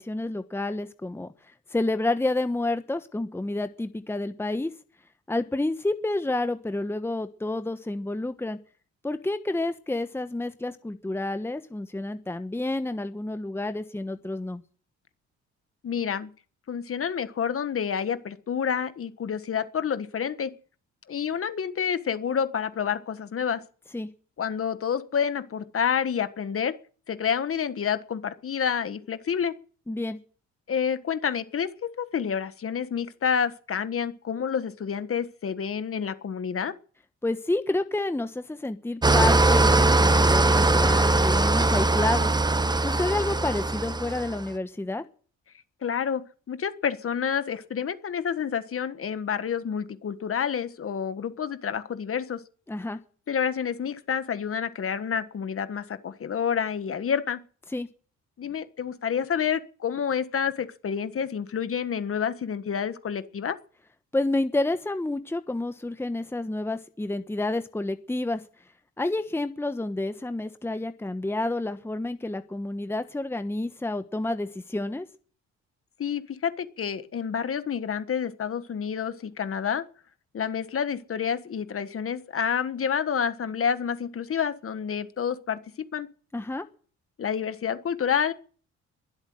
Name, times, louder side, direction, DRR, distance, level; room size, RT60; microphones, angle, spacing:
voice 1, 0.0-1.3 1.7-4.7 5.3-8.6 9.0-14.6 23.9-24.1 29.9-30.2 37.2-42.4 42.8-45.1 52.7-53.0 57.7-57.9 64.1-68.4 69.0-75.1 86.3-86.7, left 2 dB, 10° left, 10 dB, 1.1 m, -29 dB
voice 2, 15.8-16.3 16.7-20.5 21.1-23.6 24.4-26.7 27.1-29.5 30.7-31.7 32.0-36.7 45.8-52.4 53.3-57.4 58.4-63.6 76.0-79.8 80.3-85.6 85.9-86.1 87.2-88.3, left 7 dB, 45° left, 11 dB, 1.5 m, -28 dB
Engine starting / Idling, 39.0-44.4, right 2 dB, 15° right, 0.9 m, -21 dB
22.0 x 8.1 x 7.9 m, 0.42 s
cardioid pair, 90°, 30 cm